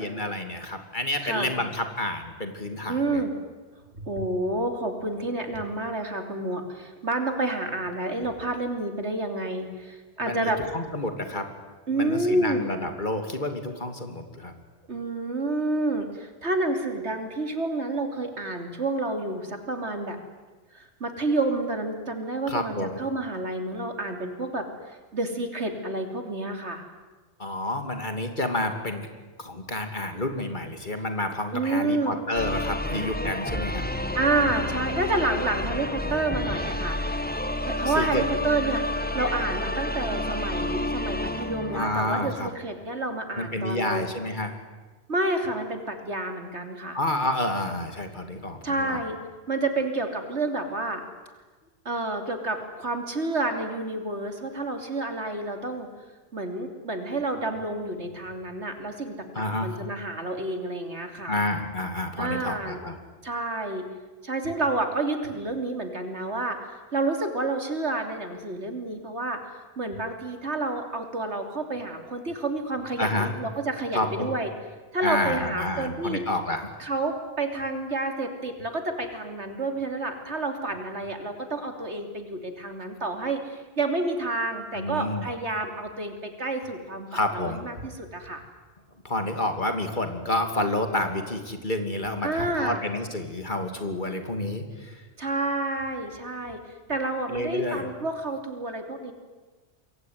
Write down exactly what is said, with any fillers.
เย็นอะไรเนี่ยครับอันนี้เป็นเล่มบังคับอ่านเป็นพื้นฐานโอ้ขอบคุณที่แนะนำมากเลยค่ะคุณหมวกบ้านต้องไปหาอ่านแล้วเอ๊ะเราพลาดเล่มนี้ไปได้ยังไงอาจจะแบบทุกห้องสมุดนะครับมันหนังสือดังระดับโลกคิดว่ามีทุกห้องสมุดครับอืมถ้าหนังสือดังที่ช่วงนั้นเราเคยอ่านช่วงเราอยู่สักประมาณแบบมัธยมตอนนั้นจำได้ว่ากำลังจะเข้ามหาลัยเมื่อเราอ่านเป็นพวกแบบ The Secret อะไรพวกนี้ค่ะอ๋อมันอันนี้จะมาเป็นของการอ่านรุ่นใหม่ๆเลยใช่ไหมมันมาพร้อมกับแฮร์รี่พอตเตอร์นะครับในยุคนั้นใช่ไหมครับอ่าใช่น่าจะหลังๆแฮร์รี่พอตเตอร์มาหน่อยค่ะเพราะว่าแฮร์รี่พอตเตอร์เนี่ยเราอ่านมาตั้งแต่สมัยสมัยมัธยมแล้วแต่ว่า The Secret เนี่ยเรามาอ่านตอนเป็นนิยายใช่ไหมครับไม่ค่ะมันเป็นปรัชญาเหมือนกันค่ะอ๋อเออใช่พอได้ออกใช่มันจะเป็นเกี่ยวกับเรื่องแบบว่าเอ่อเกี่ยวกับความเชื่อในยูนิเวอร์สว่าถ้าเราเชื่ออะไรเราต้องเหมือนเหมือนให้เราดำรงอยู่ในทางนั้นน่ะแล้วสิ่งต่างๆมันจะมาหาเราเองอะไรอย่างเงี้ยค่ะอ่าอ่าอ่าพอได้ออกใช่ใช่ซึ่งเราอ่ะก็ยึดถึงเรื่องนี้เหมือนกันนะว่าเรารู้สึกว่าเราเชื่อในหนังสือเล่มนี้เพราะว่าเหมือนบางทีถ้าเราเอาตัวเราเข้าไปหาคนที่เขามีความขยันเราก็จะขยันไปด้วยถ้าเราไปหาคนที่เขาไปทางยาเสพติดเราก็จะไปทางนั้นด้วยเพราะฉะนั้นล่ะถ้าเราฝันอะไรอ่ะเราก็ต้องเอาตัวเองไปอยู่ในทางนั้นต่อให้ยังไม่มีทางแต่ก็พยายามเอาตัวเองไปใกล้สู่ความฝันเราให้มากที่สุดอะค่ะพอนึกออกว่ามีคนก็ follow ตามวิธีคิดเรื่องนี้แล้วมาถ่ายทอดเป็นหนังสือ how to อะไรพวกนี้ใช่ใช่แต่เราอ่ะไม่ได้ฟังพวก how to อะไรพวกนี้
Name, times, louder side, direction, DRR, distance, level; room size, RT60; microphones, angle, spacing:
voice 1, 0.0-3.2 10.2-11.5 11.9-14.5 22.5-23.0 27.4-29.1 29.4-33.8 37.8-38.2 41.7-42.5 43.4-44.5 46.9-49.0 59.3-59.8 61.3-63.0 73.0-73.3 73.9-74.3 75.0-76.8 84.7-85.3 87.1-87.7 89.0-95.0 97.3-97.9, left 1 dB, 40° left, 6 dB, 2.9 m, -29 dB
voice 2, 2.9-3.3 4.0-10.6 11.9-12.7 14.9-20.2 20.7-26.8 31.5-32.2 34.1-37.0 37.6-38.8 39.1-44.1 45.1-47.0 48.6-49.2 49.5-51.0 51.8-55.9 56.3-61.3 62.2-62.8 63.2-63.9 64.2-74.5 74.9-76.2 76.8-88.4 92.2-92.8 95.2-96.6 96.9-99.1, right 2 dB, 70° right, 6 dB, 3.4 m, -29 dB
sound 1, 32.3-42.3, left 1 dB, 10° left, 1.4 m, -30 dB
27.5 x 22.5 x 9.5 m, 1.3 s
omnidirectional pair, 1.2 m